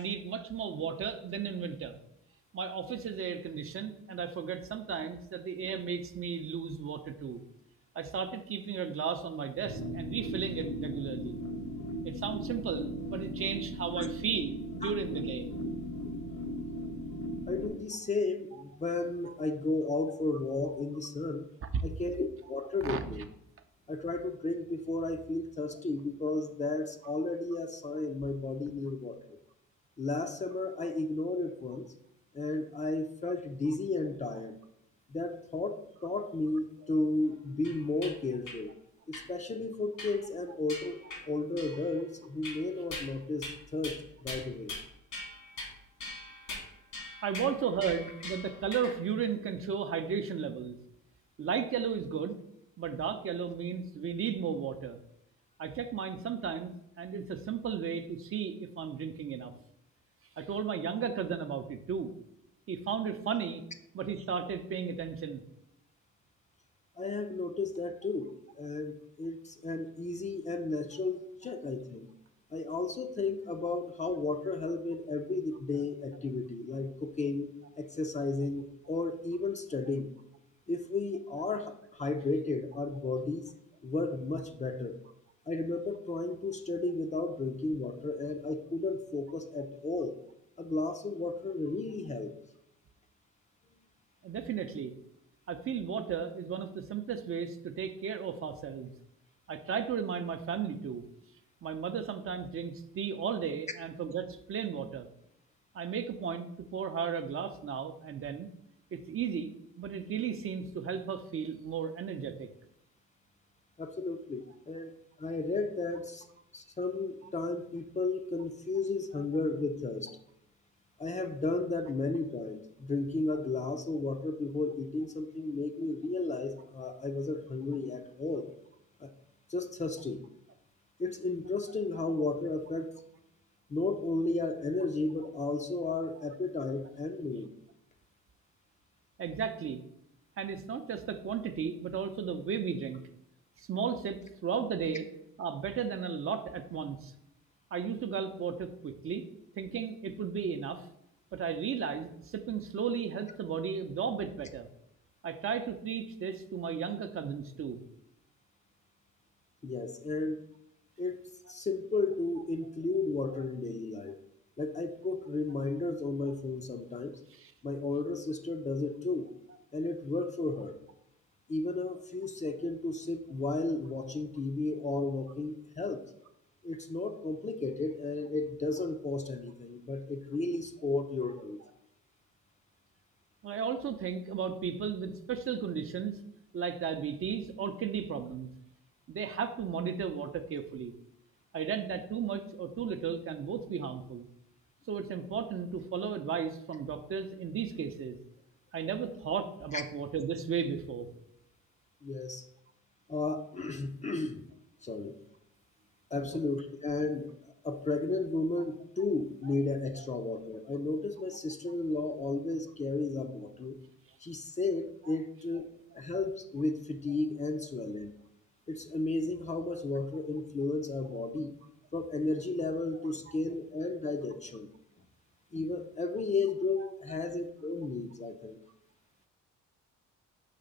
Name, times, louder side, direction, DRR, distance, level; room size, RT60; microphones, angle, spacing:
voice 1, 0.0-2.0 2.5-7.4 8.0-11.4 12.0-15.5 22.8-23.0 47.2-50.8 51.4-52.4 52.8-55.0 55.6-59.5 60.4-62.1 62.7-63.6 63.9-65.4 94.2-94.9 95.5-98.9 99.5-101.0 101.6-105.1 105.7-108.5 108.9-112.5 139.2-139.8 140.4-143.0 143.6-145.1 145.4-147.1 147.7-149.2 149.6-150.8 151.3-154.7 155.2-157.8 167.4-167.5 183.4-186.2 186.5-188.5 189.1-190.9 191.5-194.3 194.9-198.2 198.7-201.1 206.2-206.3 215.1-215.2 217.6-217.7 226.8-227.2, right 7 dB, 45° right, 8 dB, 0.6 m, -35 dB
sound 1, 9.7-17.7, equal, 65° left, 1.2 m, -37 dB
voice 2, 17.5-21.5 21.8-23.3 23.9-29.4 30.0-31.9 32.3-34.6 35.1-38.7 39.1-44.7 67.0-72.1 72.5-77.5 77.8-80.1 80.7-83.5 83.8-85.0 85.5-90.2 90.6-92.3 113.8-114.9 115.2-116.3 116.5-120.1 121.0-128.5 129.0-129.1 129.5-130.2 131.0-133.0 133.7-137.5 159.6-160.4 161.0-161.2 161.5-164.2 164.6-167.2 167.6-169.3 169.7-170.8 171.5-176.0 176.6-181.6 199.7-199.8 202.0-202.5 203.1-204.4 204.8-205.2 206.1-207.3 207.6-213.8 214.2-215.7 215.9-218.1 218.7-221.5 221.9-224.7 225.5-228.6, left 3 dB, 25° left, 7 dB, 0.5 m, -33 dB
sound 2, 37.6-38.1 38.4-38.6 39.1-39.3 40.0-40.3 40.7-41.2 41.6-42.0 42.4-43.1 43.4-43.6 43.8-44.0 44.3-44.9 45.1-45.7 46.0-49.0, left 2 dB, 80° left, 2.4 m, -42 dB
5.8 x 3.3 x 5.1 m, 0.79 s
cardioid pair, 90°, 30 cm